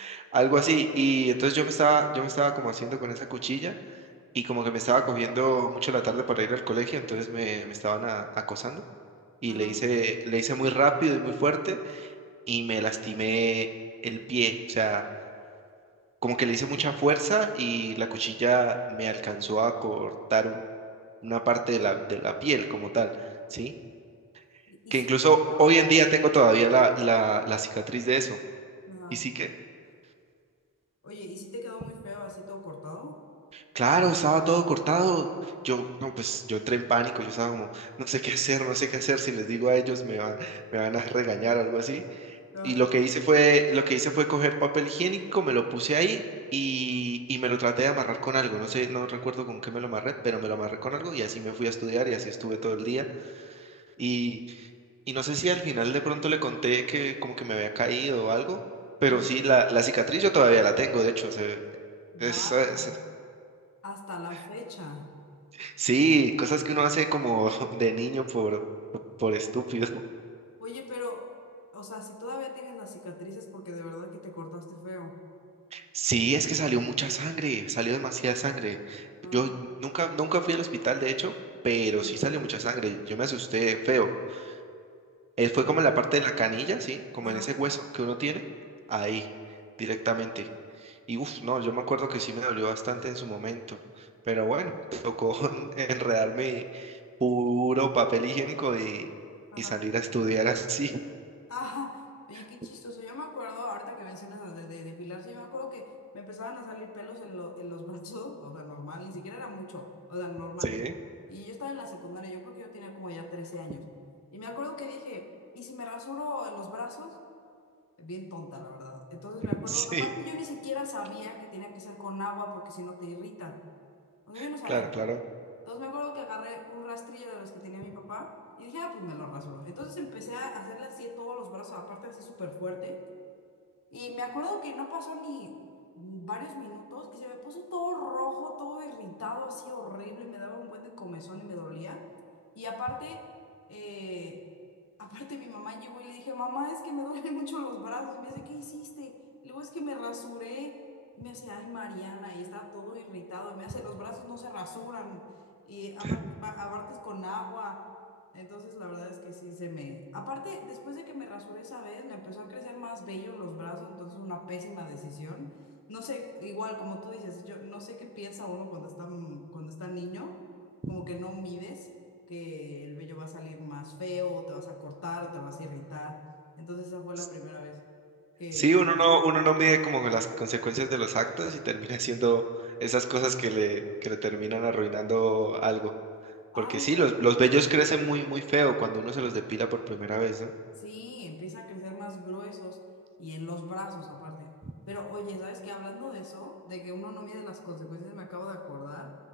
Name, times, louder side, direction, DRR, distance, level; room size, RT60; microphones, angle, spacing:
voice 1, 0.0-3.8 4.3-8.8 9.4-12.1 12.5-13.7 14.0-15.0 16.2-20.6 21.2-23.7 24.9-28.4 29.1-29.5 33.5-42.4 42.6-46.2 46.5-53.6 54.0-54.7 55.1-58.6 59.0-61.6 62.2-62.9 65.6-68.6 69.2-70.0 75.7-79.5 79.8-81.3 81.6-84.5 85.4-88.5 88.9-89.3 89.8-90.5 90.8-93.8 94.3-99.1 99.6-101.0 110.6-110.9 119.7-120.1 124.7-125.2 156.0-156.2 170.8-170.9 178.5-185.9 186.6-190.5, right 4 dB, 30° right, 8 dB, 0.4 m, -26 dB
voice 2, 9.5-9.8 24.7-25.7 28.9-29.3 31.0-33.2 42.5-42.8 59.1-59.3 62.1-63.0 63.8-65.1 70.6-71.3 71.7-75.2 79.2-79.6 82.0-82.3 85.6-85.7 87.2-87.6 99.5-99.8 101.5-102.0 102.3-110.8 111.3-113.9 114.3-117.1 118.0-123.6 124.3-124.9 125.7-133.0 133.9-135.6 136.0-142.1 142.6-143.2 143.7-144.4 145.0-150.8 151.2-155.3 155.7-157.8 158.3-165.5 165.9-170.4 170.9-171.9 172.3-176.2 176.6-177.8 178.4-178.8 179.1-179.2 186.5-187.1 187.9-188.0 190.8-192.8 193.2-194.5 194.9-199.1, left 2 dB, 70° left, 5 dB, 0.9 m, -39 dB
15.5 x 5.9 x 3.9 m, 2.3 s
head